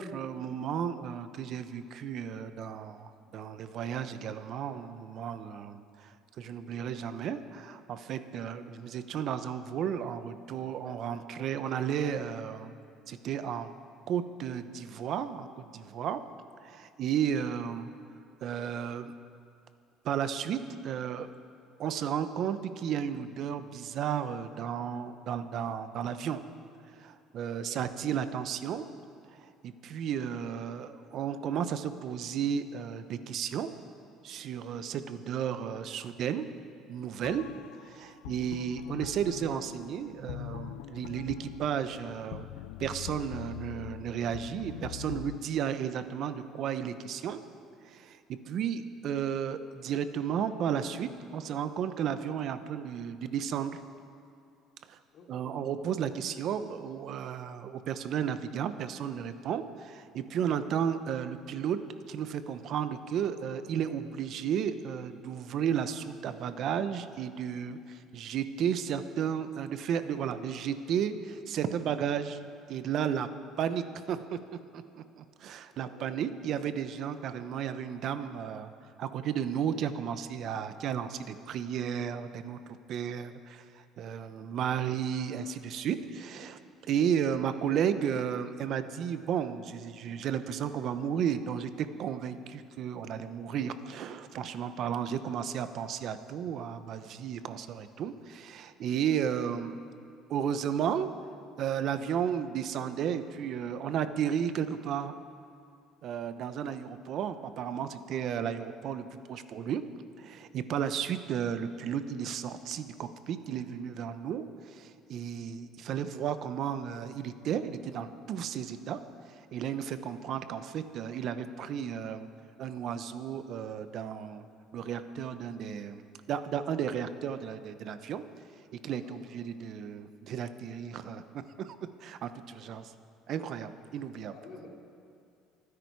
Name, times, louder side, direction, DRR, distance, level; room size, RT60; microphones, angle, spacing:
voice 1, 0.0-12.7 13.1-13.7 14.1-16.2 16.6-17.9 18.4-19.1 20.0-21.3 21.8-26.4 26.9-28.9 29.3-33.7 34.2-36.5 36.9-37.5 37.8-42.5 42.8-47.4 47.8-53.8 54.9-55.0 55.3-61.8 62.1-72.4 72.7-73.3 73.6-74.4 74.7-78.7 79.0-86.6 86.9-99.8 100.3-101.1 101.6-105.1 106.0-109.8 110.2-119.0 119.2-122.3 122.6-124.5 124.7-128.2 128.8-132.9 133.3-134.3, right 8 dB, 60° right, 11 dB, 0.9 m, -33 dB
sound 1, 37.2-45.4, left 16 dB, 85° left, 0.4 m, -43 dB
voice 2, 55.1-55.6 75.7-76.1 126.6-126.7 129.0-129.2 134.3-134.7, left 4 dB, 55° left, -2 dB, 3.8 m, -50 dB
29.0 x 10.0 x 4.7 m, 2.4 s
supercardioid pair, 100°, 0 cm